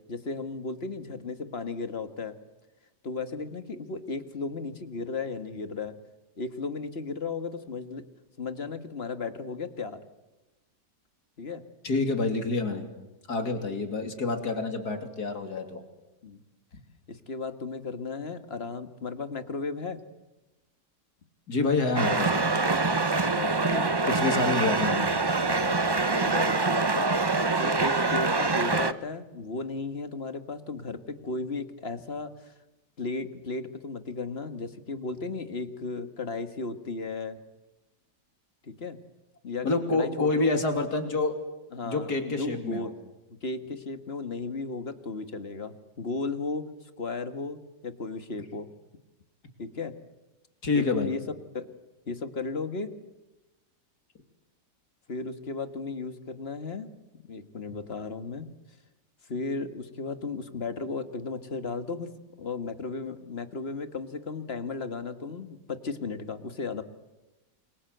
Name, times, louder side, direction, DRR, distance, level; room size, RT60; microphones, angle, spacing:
voice 1, 0.1-2.4 3.0-6.0 6.4-8.0 8.4-10.0 11.4-11.6 16.2-16.4 17.1-20.0 23.2-24.2 24.4-24.7 25.4-32.5 33.0-37.4 38.6-39.0 39.4-40.5 41.7-42.9 43.4-46.7 47.0-47.6 47.8-48.7 49.6-49.9 50.7-51.2 51.5-51.7 52.1-52.9 55.1-56.9 57.3-58.5 59.3-62.1 62.4-66.8, left 4 dB, 40° left, 10 dB, 1.8 m, -35 dB
voice 2, 11.8-12.9 13.3-15.8 21.5-22.8 24.1-25.1 39.6-41.4 41.8-42.9 50.6-51.1, left 3 dB, 65° left, 6 dB, 3.5 m, -27 dB
sound 1, 21.9-28.9, right 3 dB, 25° right, 0.5 m, -25 dB
28.0 x 22.5 x 8.0 m, 1.0 s
omnidirectional pair, 1.8 m